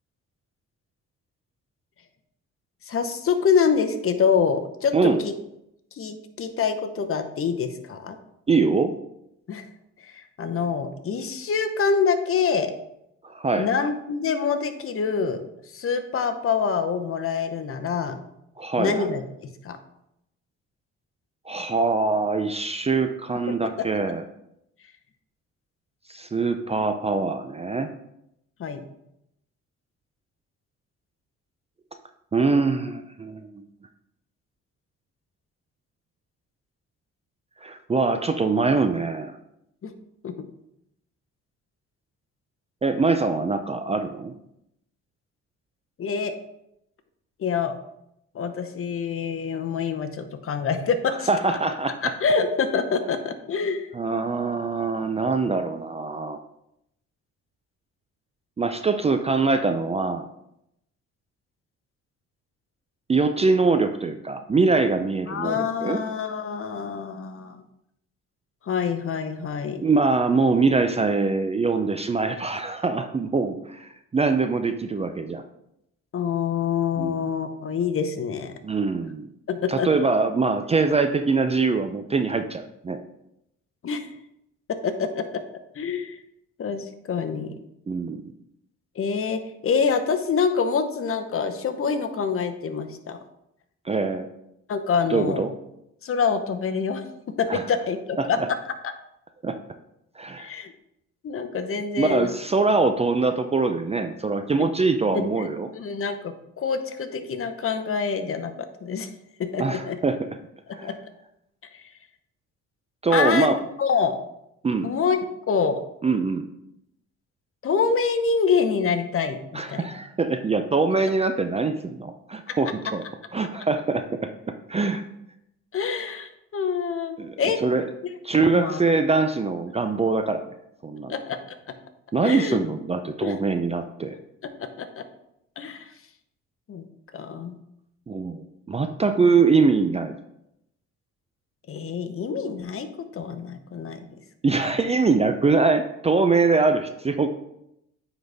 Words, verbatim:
早速なんですけど、ちょっとうん。き、き聞きたいことがあっていいですか？いいよ。あの、一週間だけはい。何でもできるスーパーパワーをもらえるならはい。何がいいですか？はあ、一週間だけ。スーパーパワーね。はい。うーん。うわあ、ちょっと迷うね。え、舞さんはなんかあるの？え、いや、私も今ちょっと考えてました。あー、なんだろうな。まあ、一つ考えたのは、予知能力というか、未来が見える能力。ああ、はいはいはい。まあ、もう未来さえ読んでしまえばもう何でもできるわけじゃん。うん。ああ、いいですね。うん。例えば、まあ、経済的な自由はもう手に入っちゃうよね。確かに。うん。えー、えー私なんかもつなんかしょぼいの考えてました。えー、なんかあどういうこの、と？空を飛べるようになりたいとか。なんか全まあ、然、空を飛んだところでね、それは気持ちいいとは思うよ。うんなんか構築的な考えじゃなかったです。と、あー、でまあ、も、うん。もう一個、うんうん。透明人間になりたいみたいな。いや、透明になって何すんの？本当。あーそれ、え、で中学も生男子の願望だからね、そんなの。何すんのだって透明になって。なんか、もう、全く意味ない。えー意味ないことはなくないですいか？や、意味なくない？透明である必要。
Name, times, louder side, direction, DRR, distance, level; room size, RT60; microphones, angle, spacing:
voice 1, 2.8-5.3 6.0-8.2 9.5-9.7 10.0-12.7 13.6-15.4 15.7-18.2 18.8-19.2 19.6-19.8 23.5-23.6 28.6-28.8 39.8-39.9 40.2-40.3 46.0-46.3 47.4-47.7 48.3-51.3 52.0-53.9 65.3-67.6 68.6-69.9 76.1-78.5 79.5-80.0 83.8-84.1 84.8-85.4 85.7-86.2 86.6-87.5 89.0-93.2 94.7-95.5 96.0-97.0 97.4-98.4 100.4-100.7 101.2-102.3 105.1-105.5 105.7-108.5 108.8-109.1 109.4-110.0 110.7-111.0 111.7-111.8 113.1-114.2 114.8-115.2 115.5-115.8 117.6-119.9 122.5-122.6 125.7-127.6 128.5-128.8 131.1-131.4 132.2-132.6 133.2-133.4 134.8-135.0 135.6-135.9 136.7-136.8 137.1-137.6 141.7-142.9 143.1-144.0, left 6 dB, 45° left, 8 dB, 0.8 m, -26 dB
voice 2, 8.5-8.9 13.2-13.7 18.6-19.1 21.5-24.2 26.1-27.9 32.3-33.6 37.6-39.4 42.8-44.3 51.3-52.1 53.9-56.4 58.6-60.3 63.1-66.0 69.8-75.4 77.0-77.3 78.6-79.3 79.7-83.0 87.9-88.2 93.8-94.3 95.1-95.5 97.5-97.6 98.2-98.3 99.4-99.6 100.2-100.5 102.0-105.7 109.6-110.2 110.7-110.9 113.0-113.6 114.6-114.9 116.0-116.4 119.5-123.0 123.3-124.3 124.7-125.0 127.2-127.3 127.6-127.8 128.2-130.4 130.8-131.1 132.1-134.2 138.1-140.1 144.4-147.3, right 4 dB, 20° right, 7 dB, 0.4 m, -23 dB
9.2 x 4.0 x 3.4 m, 0.81 s
cardioid pair, 90°, 30 cm